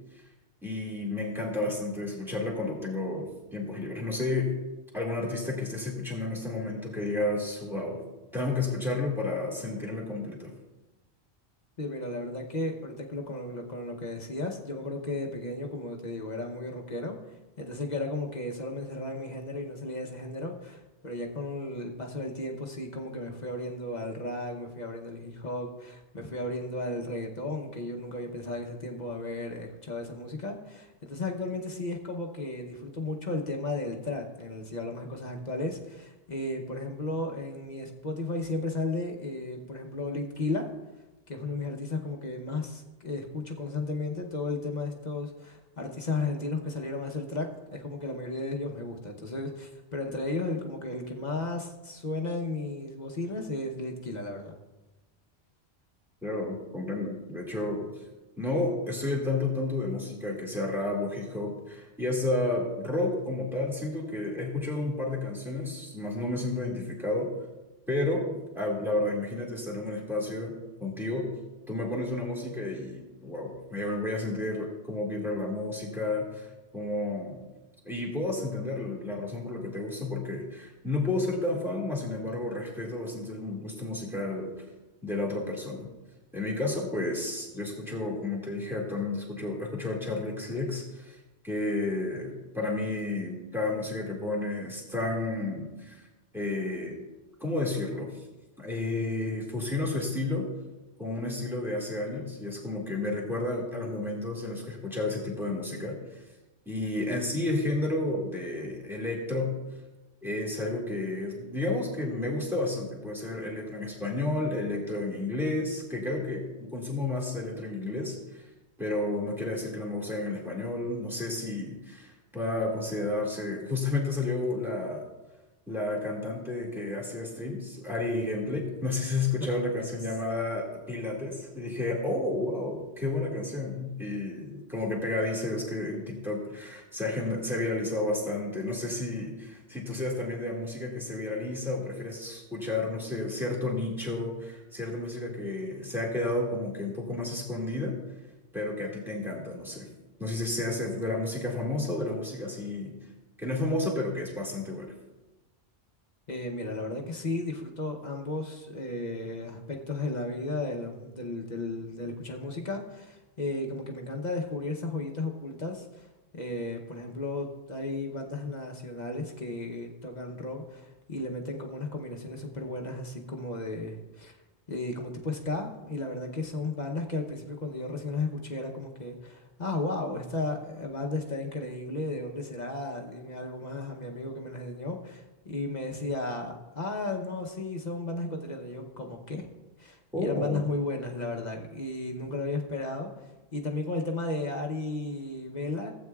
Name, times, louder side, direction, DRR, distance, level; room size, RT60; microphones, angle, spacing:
voice 1, 0.6-4.5 4.9-8.0 8.3-10.5 56.2-57.9 58.4-67.3 67.9-70.5 70.8-71.3 71.7-77.5 77.8-84.5 85.0-85.9 86.3-91.2 91.4-96.0 96.3-97.0 97.4-98.2 98.6-100.5 101.0-106.2 106.7-109.5 110.2-118.4 118.8-125.1 125.7-148.0 148.5-149.9 150.2-152.9 153.4-154.9 190.1-190.6, left 2 dB, ahead, -3 dB, 2.0 m, -31 dB
voice 2, 11.8-17.2 17.6-40.7 41.3-54.6 129.4-129.6 156.3-166.1 166.3-174.4 174.7-189.5 189.8-195.9, left 2 dB, 45° left, 1 dB, 0.9 m, -34 dB
15.5 x 8.5 x 2.3 m, 1.1 s
omnidirectional pair, 1.1 m